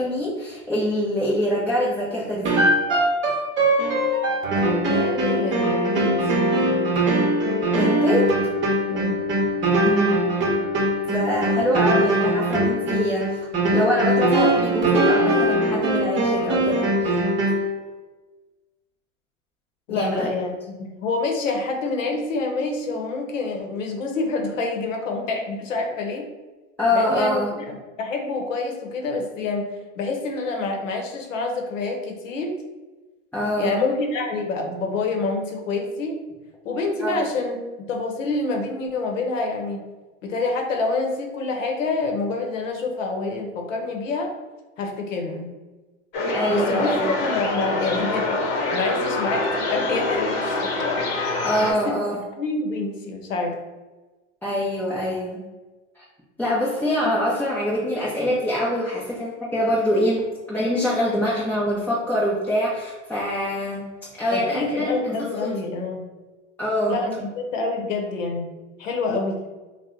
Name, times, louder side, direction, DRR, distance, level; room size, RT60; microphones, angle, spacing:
voice 1, 0.0-2.7 7.8-8.3 9.8-10.2 11.1-13.4 13.7-17.1 19.9-20.3 26.8-27.5 33.3-33.8 37.0-37.2 46.3-47.1 51.4-52.2 54.4-55.4 56.0-56.1 56.4-63.9 64.2-65.5 66.6-67.0 69.1-69.2, equal, 5° left, -8 dB, 0.5 m, -24 dB
sound 1, 2.4-17.8, right 1 dB, 30° right, 0.8 m, -21 dB
voice 2, 4.5-6.4 8.9-9.2 19.9-20.5 20.8-26.2 26.9-29.7 30.0-32.5 33.6-36.2 36.6-37.6 37.9-39.8 40.2-44.3 44.8-45.5 46.5-48.4 48.7-51.0 51.6-53.5 64.3-66.0 66.9-68.5 68.8-69.4, left 3 dB, 90° left, 2 dB, 0.7 m, -27 dB
sound 2, 46.1-51.7, left 2 dB, 60° left, 0.8 m, -25 dB
2.9 x 2.1 x 3.6 m, 1.2 s
hypercardioid pair, 110°, 37 cm